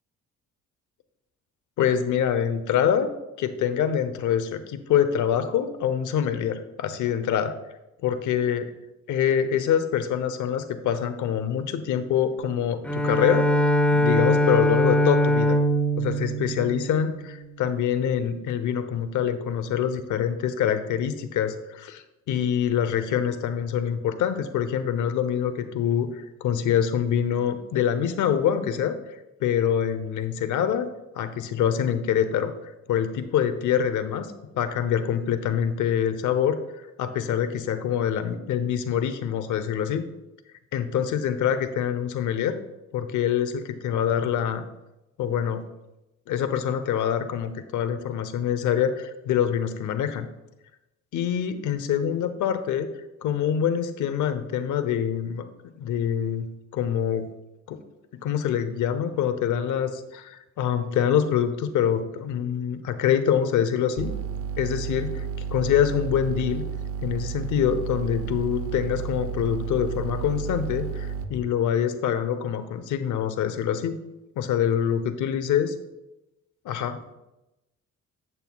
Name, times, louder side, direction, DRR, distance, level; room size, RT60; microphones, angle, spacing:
voice 1, 1.8-3.1 3.4-7.5 8.0-8.7 9.1-13.5 13.9-15.6 16.0-29.0 29.4-30.9 31.2-32.5 32.9-34.3 34.5-36.6 37.0-40.1 40.7-42.5 42.9-44.7 45.2-45.6 46.3-50.3 51.1-52.9 53.2-55.4 55.8-56.5 56.7-57.3 57.7-57.8 58.2-64.1 64.6-65.2 65.5-66.6 67.0-74.0 74.4-75.7 76.6-77.1, left 9 dB, 80° left, 11 dB, 0.8 m, -25 dB
Bowed string instrument, 12.8-17.5, equal, 5° left, 1.1 m, -22 dB
sound 1, 64.0-71.3, right 6 dB, 50° right, 0.8 m, -32 dB
11.0 x 8.0 x 2.3 m, 0.96 s
cardioid pair, 90°, 30 cm